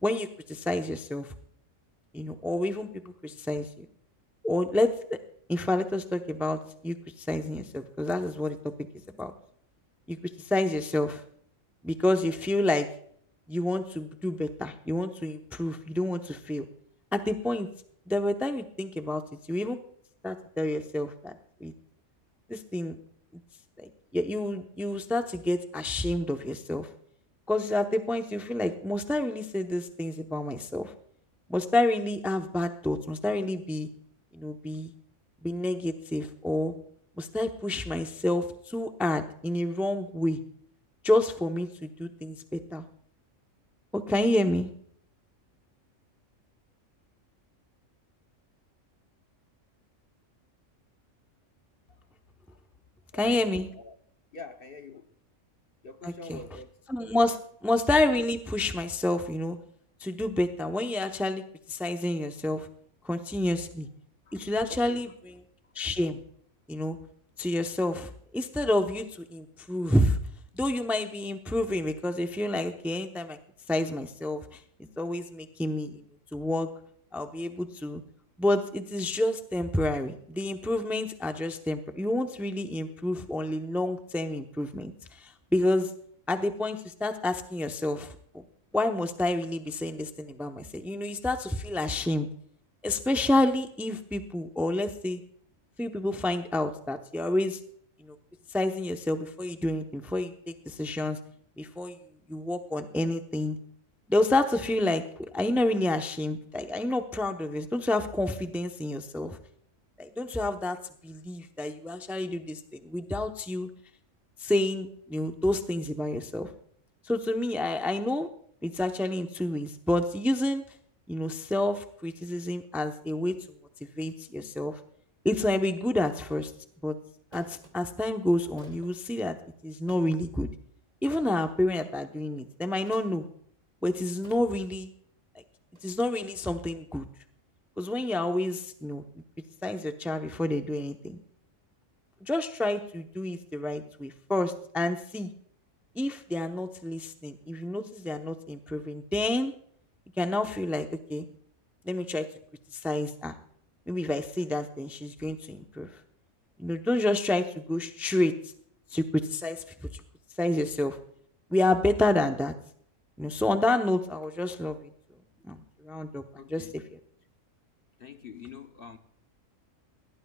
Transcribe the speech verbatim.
when you criticize yourself, you know, or even people criticize you, or let's, in fact, let us talk about you criticizing yourself, because that is what the topic is about. You criticize yourself because you feel like you want to do better, you want to improve, you don't want to fail. At the point, that by the time you think about it, you even start to tell yourself that it, this thing, it's like you you start to get ashamed of yourself, because at the point you feel like, must I really say these things about myself? Must I really have bad thoughts? Must I really be, you know, be be negative, or must I push myself too hard in a wrong way just for me to do things better? Oh, can you hear me? Can you hear me? Yeah, I can hear you. Your question Okay. was what? So must must I really push myself, you know, to do better? When you're actually criticizing yourself continuously, it will actually bring shame, you know, to yourself, instead of you to improve. Though you might be improving because you feel like, okay, anytime I criticize myself, it's always making me, you know, to work. I'll be able to, but it is just temporary. The improvements are just temporary. You won't really improve on the long term improvements, because at the point you start asking yourself, why must I really be saying this thing about myself? You know, you start to feel ashamed, especially if people, or let's say, few people find out that you're always, you know, criticizing yourself before you do anything, before you take decisions, before you, you work on anything. They'll start to feel like, are you not really ashamed? Like, are you not proud of it? Don't you have confidence in yourself? Like, don't you have that belief that you actually do this thing without you saying, you know, those things about yourself? So to me, I, I know it's actually in two ways, but using, you know, self-criticism as a way to motivate yourself, it might be good at first, but as, as time goes on, you will see that it is not really good. Even our parents that are doing it, they might not know, but it is not really, like, it is not really something good. Because when you always, you know, criticize your child before they do anything, just try to do it the right way first and see if they are not listening. If you notice they are not improving, then you can now feel like, okay, let me try to criticize her. Maybe if I say that, then she's going to improve. You know, don't just try to go straight to criticize people, to criticize yourself. We are better than that. You know, so on that note, I would just love it to, um, to round up and just say Okay, few. thank you. You know, um,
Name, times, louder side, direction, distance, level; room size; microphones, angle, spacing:
voice 1, 0.0-1.3 2.1-3.9 4.4-5.2 5.5-8.6 9.1-9.3 10.1-11.2 11.8-12.9 13.5-16.6 17.1-17.7 18.1-19.2 19.5-19.8 20.2-21.7 22.5-23.0 23.8-26.9 27.5-30.9 31.5-33.9 34.3-34.9 35.4-36.7 37.2-40.4 41.0-42.8 43.9-44.7 53.1-53.7 56.0-56.4 56.9-59.6 60.0-61.4 61.7-62.7 63.0-63.9 64.3-65.4 65.7-66.2 66.7-67.0 67.4-70.2 70.5-73.4 73.7-74.6 75.0-76.0 76.3-76.7 77.1-78.0 78.4-85.9 86.3-88.4 88.7-92.3 92.8-95.2 95.8-97.6 98.0-98.1 98.5-101.2 101.6-102.0 102.3-103.6 104.1-109.4 110.0-110.8 111.0-113.7 114.4-116.5 117.0-118.3 118.6-120.6 121.1-123.3 124.0-124.8 125.2-126.5 126.8-127.0 127.3-129.4 129.6-130.5 131.0-133.3 133.8-134.9 135.8-137.1 137.8-139.0 139.6-141.2 142.2-145.3 146.0-149.5 150.2-151.3 151.8-152.3 152.7-153.3 153.9-155.9 156.6-158.3 158.9-159.6 159.9-160.0 160.4-161.0 161.5-162.5 163.2-164.8 165.5-166.2 166.5-167.0, left 1 dB, ahead, 0.6 m, -29 dB
voice 2, 54.3-55.1 55.8-56.7 57.3-57.4 64.3-64.4 64.7-65.1 166.4-166.7 168.0-169.0, left 4 dB, 50° left, 0.9 m, -44 dB
sound 1, 127.3-127.7 128.6-129.0 129.9-130.3 131.1-131.5 132.9-133.3 134.2-134.7 135.7-135.9, right 1 dB, 30° right, 2.4 m, -51 dB
22.0 x 17.5 x 2.3 m
omnidirectional pair, 1.4 m